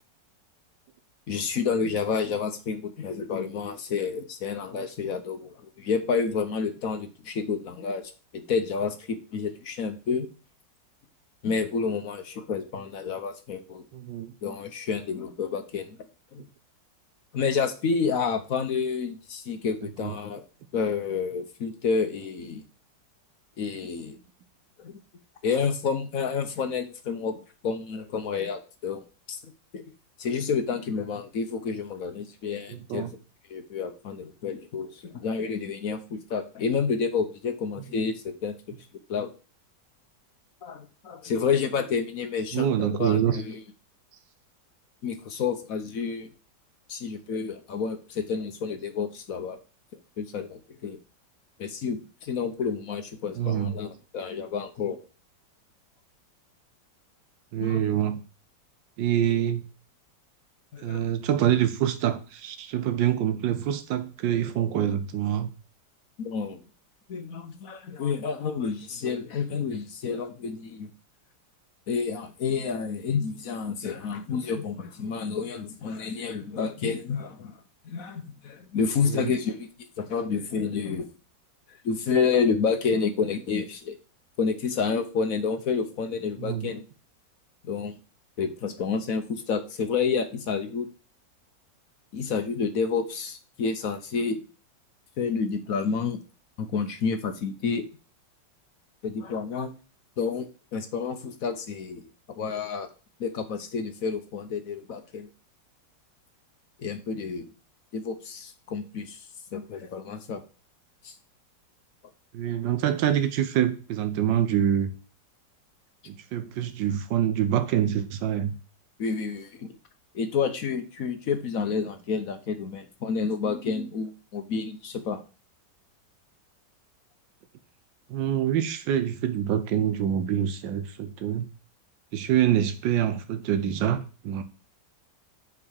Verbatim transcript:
Je suis dans le Java, Java Spring Boot principalement. C'est, c'est un langage que j'adore beaucoup. J'ai pas eu vraiment le temps de toucher d'autres langages. Peut-être JavaScript, j'ai touché un peu, mais pour le moment, je suis principalement dans Java Spring Boot. Donc, je suis un développeur back-end. Mais j'aspire à apprendre d'ici quelques temps euh, Flutter et, et, et un, front, un, un front-end framework comme, comme React. Donc, c'est juste le temps qui me manque. Il faut que je m'organise bien, tel que je peux apprendre de nouvelles choses. J'ai envie de devenir full stack. Et même le DevOps, j'ai commencé certains trucs sur le cloud. C'est vrai, je n'ai pas terminé, mais j'ai envie d'apprendre Microsoft, Azure. Si je peux avoir certaines notions de DevOps là-bas, c'est un peu ça compliqué. Mais si, sinon, pour le moment, je suis pas vraiment dans, dans Java encore. Oui, je vois. Et euh, tu as parlé de full stack. Je n'ai pas bien compris. Les full stack, ils font quoi exactement? Bon. Oui, un, un logiciel, un logiciel, on peut dire, et, et, et divisé en, en plusieurs compartiments. Donc, il y a le front-end, il y a le back-end. Le full stack est celui qui est capable de faire, de, de faire le back-end et connecter, connecter ça à un front-end. Donc, on fait le front-end et le back-end. Donc, principalement, c'est un full stack. C'est vrai, il, il s'ajoute il s'ajoute le DevOps qui est censé faire le déploiement en continu et faciliter le déploiement. Donc, principalement, full stack, c'est avoir les capacités de faire le front-end et le back-end. Et un peu de DevOps comme plus. C'est principalement ça. Oui, donc, tu as dit que tu fais présentement du. Tu fais plus du front, du back-end, c'est ça? Hein? Oui, oui, oui, oui. Et toi, tu, tu, tu es plus à l'aise dans quel, dans quel domaine? Front-end ou back-end ou mobile, je sais pas. Hum, oui, je fais, je fais du back-end, du mobile aussi avec Flutter. Je suis un expert en Flutter déjà. Non.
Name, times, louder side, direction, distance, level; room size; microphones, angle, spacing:
voice 1, 1.3-8.0 8.3-10.3 11.4-13.8 14.4-16.0 16.3-16.4 17.3-20.4 20.7-22.6 23.6-24.2 24.8-24.9 25.4-27.4 27.6-29.8 30.2-33.1 33.5-38.8 39.1-39.3 40.6-43.6 45.0-46.3 46.9-49.6 50.2-51.0 51.6-55.0 57.6-57.8 60.7-61.1 66.2-66.6 67.1-70.9 71.9-77.5 77.8-79.7 80.0-81.1 81.8-84.0 84.4-86.8 87.6-87.9 88.4-90.9 92.1-94.4 95.2-96.2 96.6-97.8 99.0-99.7 100.2-102.1 102.4-102.9 103.2-105.3 106.8-107.5 107.9-109.2 109.5-110.4 111.0-111.1 119.0-119.7 120.1-125.2, left 5 dB, 60° left, 1.1 m, -29 dB
voice 2, 13.9-14.3 20.0-20.1 32.7-33.1 42.5-43.4 53.4-53.8 57.5-58.2 59.0-59.7 60.8-65.5 79.1-79.3 86.4-86.7 112.3-114.9 116.1-118.5 128.1-131.5 132.1-134.4, right 10 dB, 90° right, 1.5 m, -26 dB
6.0 x 4.8 x 6.3 m
omnidirectional pair, 1.9 m